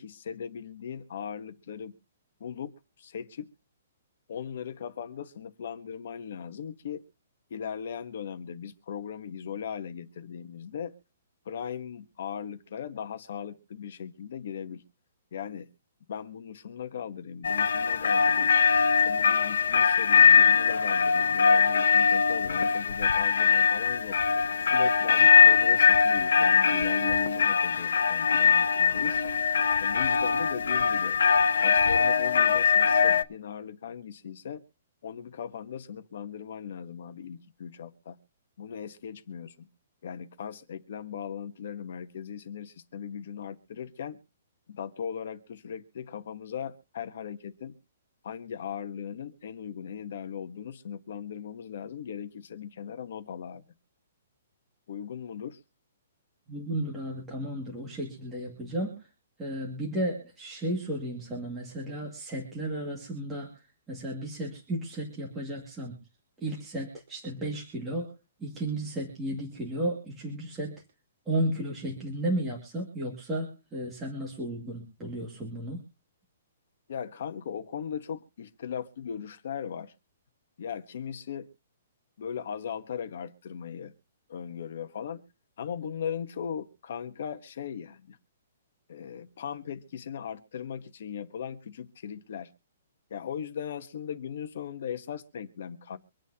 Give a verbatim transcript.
hissedebildiğin ağırlıkları bulup, seçip onları kafanda sınıflandırman lazım ki ilerleyen dönemde biz programı izole hale getirdiğimizde prime ağırlıklara daha sağlıklı bir şekilde girebil. Yani ben bunu şununla kaldırayım, bunu şununla kaldırayım. Bugün güçlü hissediyorum, yirmiyle kaldırayım, yarın yakın kötü olur, on sekize kaldırayım falan yok. Sürekli hani progresifliyiz, yani ilerlemeni yapacağız. Bu yüzden de dediğim gibi kaslarına en iyi nasıl hissettiğin ağırlık hangisi ise onu bir kafanda sınıflandırman lazım abi ilk iki üç hafta. Bunu es geçmiyorsun. Yani kas, eklem bağlantılarını, merkezi sinir sistemi gücünü arttırırken data olarak da sürekli kafamıza her hareketin hangi ağırlığının en uygun, en ideal olduğunu sınıflandırmamız lazım. Gerekirse bir kenara not al abi. Uygun mudur? Uygundur abi, tamamdır. O şekilde yapacağım. Ee, bir de şey sorayım sana, mesela setler arasında mesela biceps üç set yapacaksam ilk set işte beş kilo, ikinci set yedi kilo, üçüncü set on kilo şeklinde mi yapsam, yoksa e, sen nasıl uygun buluyorsun bunu? Ya kanka o konuda çok ihtilaflı görüşler var. Ya kimisi böyle azaltarak arttırmayı öngörüyor falan. Ama bunların çoğu kanka şey yani e, pump etkisini arttırmak için yapılan küçük trikler. Ya o yüzden aslında günün sonunda esas denklem kat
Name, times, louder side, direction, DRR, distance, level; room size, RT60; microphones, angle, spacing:
voice 1, 0.0-1.9 2.4-3.5 4.3-7.0 7.5-11.0 11.4-14.8 15.3-15.7 16.1-18.5 19.0-24.2 24.6-29.2 29.8-31.2 31.6-34.6 35.0-38.2 38.6-39.7 40.0-44.2 44.7-47.7 48.2-53.6 54.9-55.6 76.9-79.9 80.6-81.5 82.2-83.9 84.3-85.2 85.6-88.2 88.9-92.5 93.1-96.0, left 8 dB, 50° left, 9 dB, 1.1 m, -38 dB
sound 1, 17.4-33.2, left 6 dB, 90° left, 0.8 m, -22 dB
voice 2, 56.5-59.0 59.4-63.5 63.9-66.0 66.4-68.1 68.4-70.8 71.3-75.8, right 1 dB, 10° right, -4 dB, 2.2 m, -33 dB
25.0 x 9.0 x 2.9 m, 0.37 s
hypercardioid pair, 175°, 0 cm